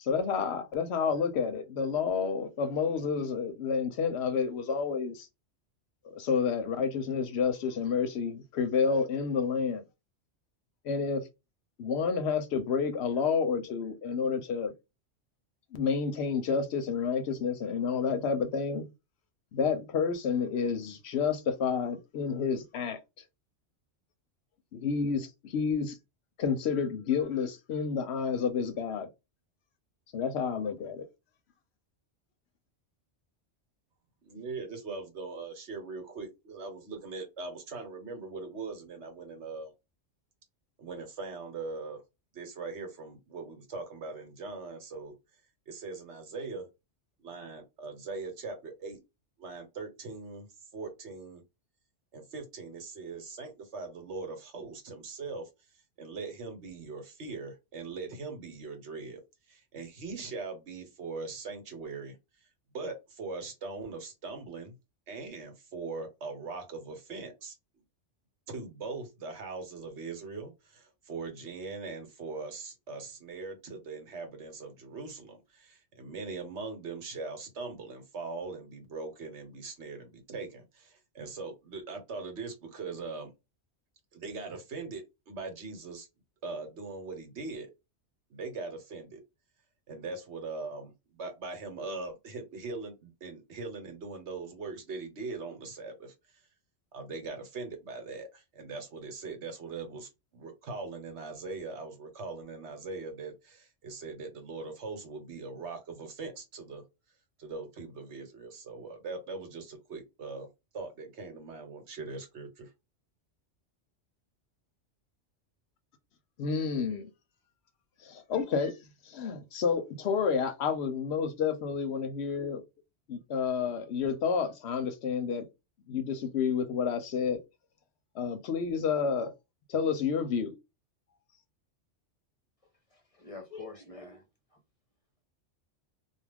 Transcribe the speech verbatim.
So that's how that's how I look at it. The law of Moses, the intent of it was always so that righteousness, justice, and mercy prevail in the land. And if one has to break a law or two in order to maintain justice and righteousness and all that type of thing, that person is justified in his act. He's he's considered guiltless in the eyes of his God. So that's how I look at it. Yeah, this is what I was gonna uh, share real quick. I was looking at, I was trying to remember what it was, and then I went and uh, went and found uh, this right here from what we was talking about in John. So it says in Isaiah, line Isaiah chapter eight, line thirteen, fourteen, and fifteen. It says, "Sanctify the Lord of hosts himself, and let him be your fear, and let him be your dread. And he shall be for a sanctuary, but for a stone of stumbling, and for a rock of offense, to both the houses of Israel, for a gin and for a, a snare to the inhabitants of Jerusalem. And many among them shall stumble and fall and be broken and be snared and be taken." And so th- I thought of this because um, they got offended by Jesus uh, doing what he did. They got offended. And that's what, um, by, by him uh, healing and healing and doing those works that he did on the Sabbath, uh, they got offended by that. And that's what it said. That's what it was recalling in Isaiah. I was recalling in Isaiah that it said that the Lord of hosts will be a rock of offense to the to those people of Israel. So uh, that that was just a quick uh, thought that came to mind. I want to share that scripture. Hmm. Okay. So, Tori, I, I would most definitely want to hear uh, your thoughts. I understand that you disagree with what I said. Uh, please uh, tell us your view. Yeah, of course, man.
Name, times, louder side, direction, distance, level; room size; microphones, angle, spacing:
voice 1, 0.0-5.3 6.0-9.8 10.8-11.2 11.8-14.7 15.7-18.9 19.5-23.0 24.7-26.0 26.4-29.1 30.1-31.1 116.4-117.1 118.0-118.8 119.1-122.6 123.1-125.5 125.9-127.4 128.2-129.3 129.7-130.5, left 6 dB, 70° left, 0.8 m, -30 dB
voice 2, 34.2-39.7 40.8-42.0 42.3-45.1 45.7-46.7 47.2-49.0 49.4-50.5 50.7-51.4 52.1-55.5 56.0-59.2 59.5-62.2 62.7-64.7 65.1-67.5 68.5-83.3 84.1-86.1 86.4-87.7 88.3-89.2 89.9-96.1 96.9-106.8 107.4-110.5 110.7-112.7, right 3 dB, 70° right, 1.2 m, -41 dB
voice 3, 132.9-134.2, left 4 dB, 35° left, 0.7 m, -45 dB
2.3 x 2.3 x 3.3 m
omnidirectional pair, 1.2 m